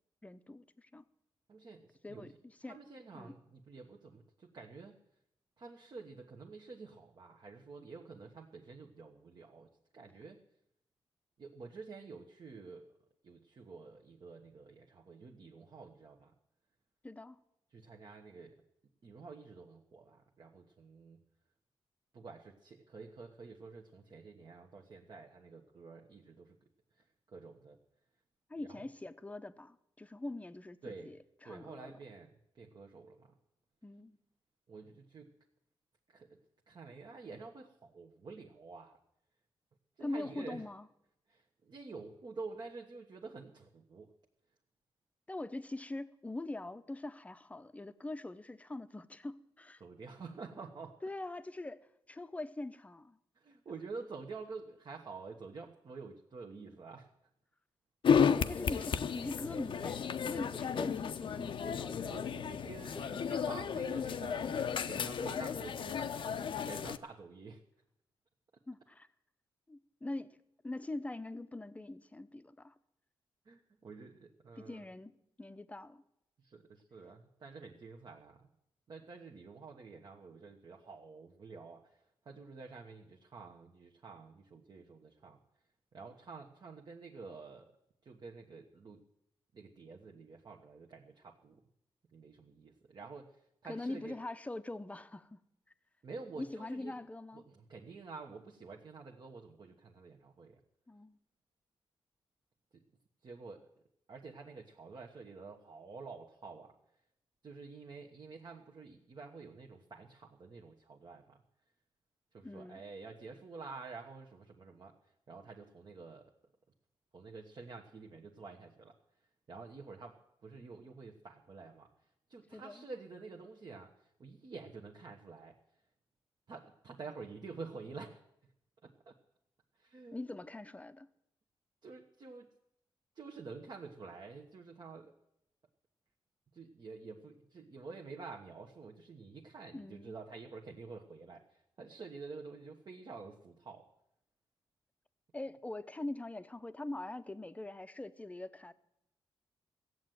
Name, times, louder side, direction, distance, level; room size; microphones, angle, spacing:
voice 1, 0.2-1.0 2.0-2.3 2.6-2.8 3.1-3.4 17.0-17.4 28.5-31.2 31.4-31.9 33.8-34.2 40.0-40.9 45.3-49.8 51.0-51.8 52.1-53.2 58.5-63.2 68.7-69.1 69.7-70.4 70.6-72.7 74.6-76.0 93.6-95.4 96.4-97.4 100.9-101.2 112.4-112.8 122.5-122.8 130.1-131.1 139.7-140.1 145.3-148.7, left 2 dB, 15° left, 0.7 m, -43 dB
voice 2, 1.5-2.4 2.6-5.0 5.6-10.4 11.4-12.9 13.2-16.3 17.7-18.6 19.0-21.2 22.1-26.6 26.9-27.8 28.6-28.9 30.8-31.2 31.4-33.3 34.7-35.3 36.1-39.0 40.0-40.7 41.3-44.1 49.8-51.0 53.3-57.1 61.9-67.6 73.4-74.9 76.4-78.5 78.9-85.4 85.9-87.8 88.0-89.0 89.5-91.6 92.1-94.2 96.0-97.0 97.3-100.6 102.7-102.8 103.2-103.7 104.1-106.7 107.4-111.4 112.3-116.3 117.1-125.6 126.5-128.2 128.8-129.1 129.7-130.2 131.8-132.5 133.1-135.1 136.5-143.9, right 4 dB, 50° right, 1.3 m, -49 dB
sound 1, 58.0-67.0, left 7 dB, 65° left, 0.7 m, -33 dB
15.5 x 7.8 x 9.2 m
cardioid pair, 100°, 9 cm